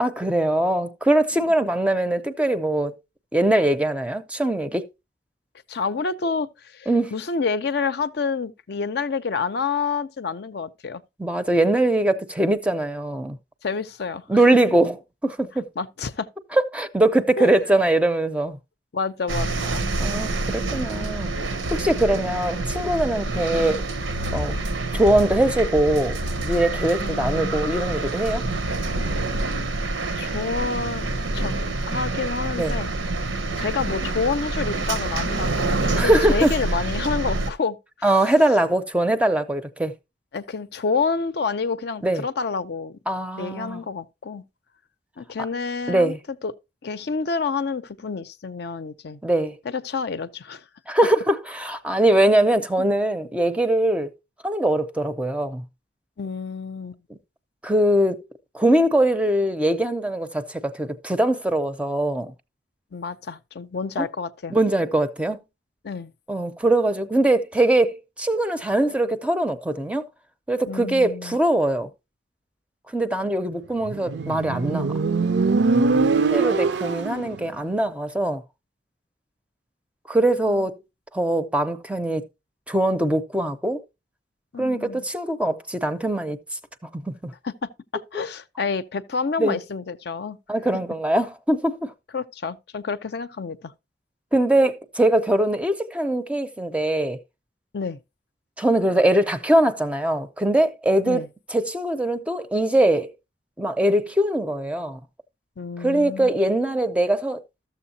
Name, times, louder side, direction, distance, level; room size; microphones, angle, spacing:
voice 1, 0.0-2.9 3.3-4.8 6.9-7.1 11.2-13.4 14.3-15.0 15.2-15.7 16.5-18.6 20.0-21.3 21.7-23.8 24.3-24.5 24.9-28.5 32.5-32.8 36.0-36.5 38.0-39.9 42.0-42.2 43.1-43.8 45.9-46.2 49.2-49.6 50.9-54.1 54.4-55.6 57.1-57.2 57.6-58.2 58.5-62.3 64.0-64.1 64.5-65.4 66.3-70.1 70.5-71.9 72.9-74.9 76.3-78.4 80.1-80.7 81.1-82.2 82.7-83.8 84.6-86.6 86.9-87.3 89.4-89.6 90.5-91.9 94.3-97.2 98.6-101.2 101.5-103.1 103.6-105.0 105.8-107.4, right 1 dB, 5° right, 0.5 m, -22 dB
voice 2, 5.7-11.0 13.6-14.4 15.8-16.3 17.4-17.6 18.9-19.9 22.3-22.4 27.0-27.6 30.2-31.6 31.9-32.9 33.5-38.3 40.3-43.0 43.4-44.4 45.2-46.1 46.4-46.5 46.8-49.2 49.6-50.6 52.8-52.9 56.2-57.0 62.9-64.6 65.8-66.1 70.7-71.4 75.6-76.3 80.5-80.7 84.5-85.0 87.4-90.4 92.1-93.7 97.7-98.0 101.1-101.3 105.6-106.3, left 5 dB, 60° left, 0.5 m, -29 dB
sound 1, 19.3-37.5, right 2 dB, 85° right, 0.9 m, -27 dB
Motorcycle, 73.8-77.3, right 4 dB, 65° right, 0.5 m, -22 dB
13.0 x 7.0 x 2.8 m
head